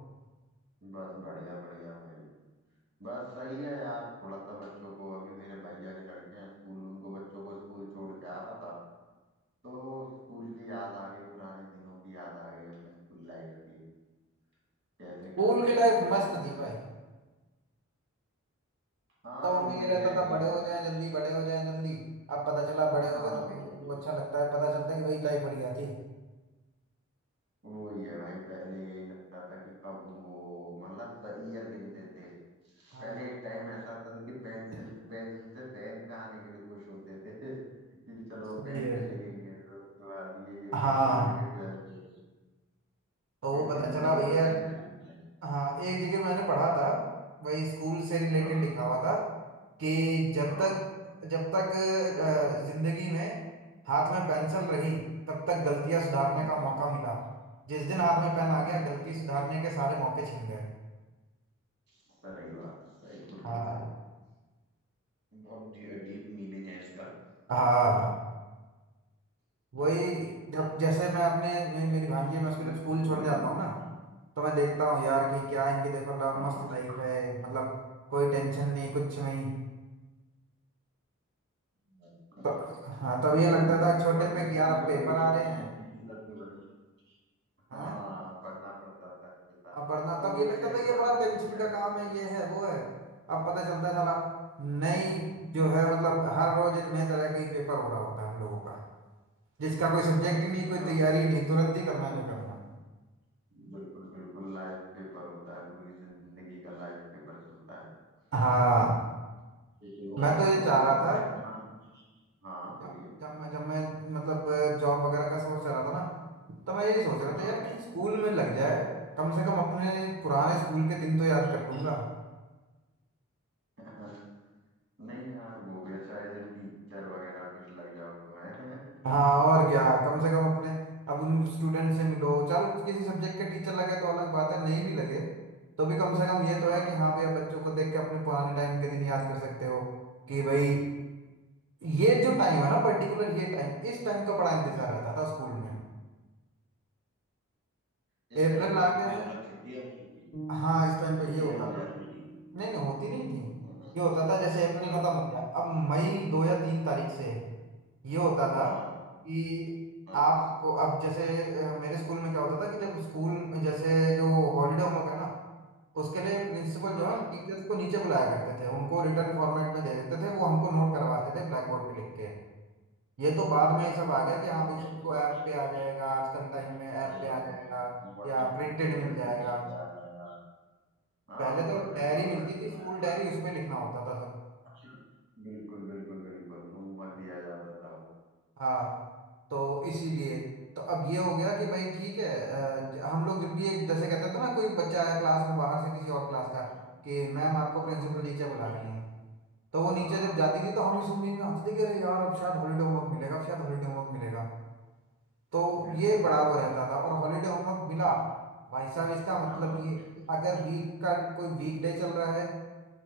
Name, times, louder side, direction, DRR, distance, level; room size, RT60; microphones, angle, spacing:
voice 1, 0.8-2.2 3.0-8.7 9.6-13.8 15.0-16.8 19.2-20.6 22.9-23.9 27.6-29.6 29.8-32.3 32.8-37.6 38.1-42.2 43.5-45.2 48.4-48.7 50.4-50.8 56.4-56.6 58.6-58.9 61.9-62.7 63.0-63.8 65.3-67.1 72.3-73.5 76.3-77.0 81.9-82.1 82.4-82.6 83.4-86.6 87.1-87.2 87.7-89.3 89.6-89.8 90.1-92.2 100.1-101.0 102.1-102.4 103.5-107.8 109.8-111.6 111.9-112.0 112.4-113.1 117.3-117.7 124.0-124.2 125.0-128.8 136.6-137.0 144.2-144.8 145.7-145.8 148.3-150.2 151.2-152.3 153.6-154.0 154.8-155.1 158.6-159.0 160.1-160.3 166.9-167.2 173.6-175.4 175.7-175.8 177.0-177.7 178.0-180.3 181.3-183.5 184.6-185.0 185.4-188.0 196.7-196.9 197.8-198.1 200.0-200.3 205.8-206.2 206.7-206.9 209.4-210.0 210.5-210.6, equal, 50° right, -4 dB, 1.4 m, -43 dB
voice 2, 15.4-16.8 19.4-22.0 22.3-26.0 32.9-33.1 38.7-39.0 40.7-41.3 43.4-44.5 45.4-47.1 47.4-49.2 49.8-50.8 51.2-53.4 53.9-57.2 57.7-60.6 63.4-63.8 67.5-68.1 69.7-73.7 74.4-77.7 78.1-79.5 82.4-85.6 87.7-88.0 89.7-92.9 93.3-94.3 94.6-98.8 99.6-102.5 108.3-109.0 110.2-111.3 112.8-112.9 113.2-116.1 116.5-122.0 129.0-135.3 135.8-139.9 140.3-140.9 141.8-145.7 148.4-149.2 150.5-151.7 152.5-153.5 153.9-157.4 158.0-158.8 159.3-159.7 160.1-165.3 165.9-167.2 167.5-172.3 173.2-178.0 178.2-179.6 181.4-184.3 188.6-189.0 189.5-190.4 190.8-196.7 197.0-199.0 199.7-204.5 205.5-208.2 208.7-209.9 210.3-212.5, right 3 dB, 80° right, 0 dB, 0.4 m, -29 dB
sound 1, 150.3-154.5, right 1 dB, 40° left, 0.8 m, -44 dB
4.7 x 2.0 x 4.3 m, 1.2 s
head